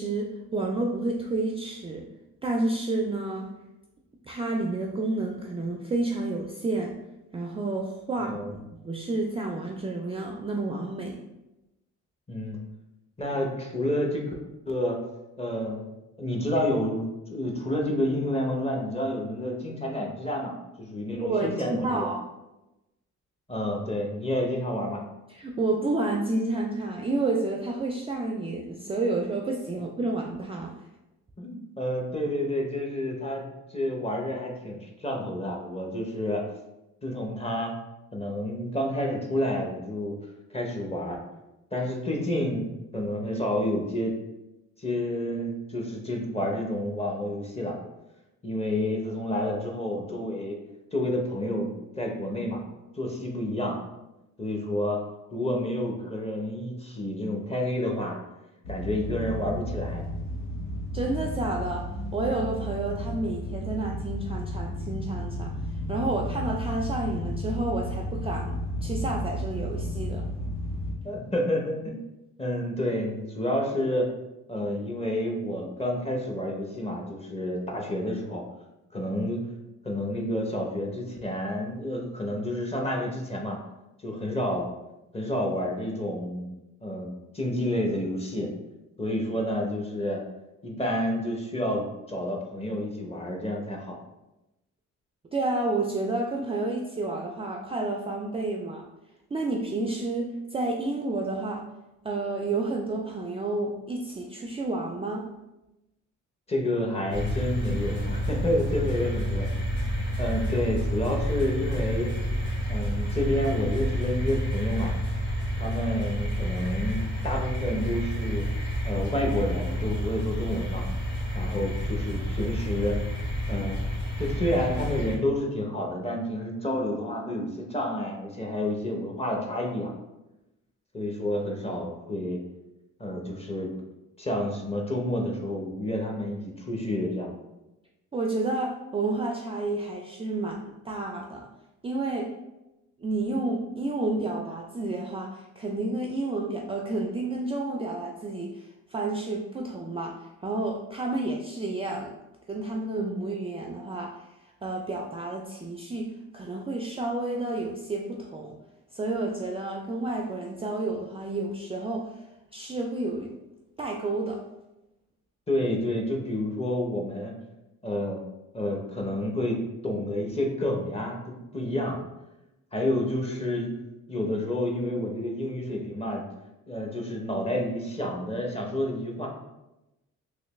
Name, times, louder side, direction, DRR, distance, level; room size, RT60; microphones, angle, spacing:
voice 1, 0.0-2.1 2.4-3.5 4.2-6.9 7.3-11.2 21.2-22.2 25.3-30.7 60.9-61.9 62.1-65.5 65.9-68.5 68.8-70.3 95.3-98.8 99.3-101.7 102.0-105.3 138.1-141.5 141.8-142.3 143.0-148.6 148.9-152.1 152.5-154.2 154.6-158.5 158.9-162.1 162.5-163.3 163.8-164.4, right 2 dB, 20° right, 0 dB, 0.3 m, -30 dB
voice 2, 8.2-8.6 12.3-12.6 13.2-14.3 14.7-15.0 15.4-15.9 16.2-22.1 23.5-25.0 31.4-36.4 37.0-37.7 38.1-40.2 40.5-41.2 41.7-44.2 44.8-47.8 48.4-50.6 50.9-51.7 52.0-52.6 52.9-53.8 54.4-55.0 55.3-58.2 58.7-60.0 71.0-72.0 72.4-74.1 74.5-78.4 78.9-79.4 79.8-83.6 84.0-84.7 85.1-86.4 86.8-88.5 89.0-90.2 90.6-94.0 106.5-109.5 110.2-112.1 112.7-115.0 115.6-118.5 118.8-120.9 121.3-123.0 123.5-123.8 124.2-129.9 130.9-132.4 133.0-133.7 134.2-137.3 165.5-167.3 167.8-168.2 168.5-169.6 169.8-172.0 172.7-173.7 174.1-176.3 176.7-179.3, left 1 dB, 20° left, 1 dB, 0.7 m, -29 dB
sound 1, 58.6-71.0, equal, 65° left, 0.8 m, -33 dB
sound 2, 107.1-125.2, equal, 35° left, 1.1 m, -29 dB
3.2 x 2.8 x 3.0 m, 0.96 s
cardioid pair, 90°, 30 cm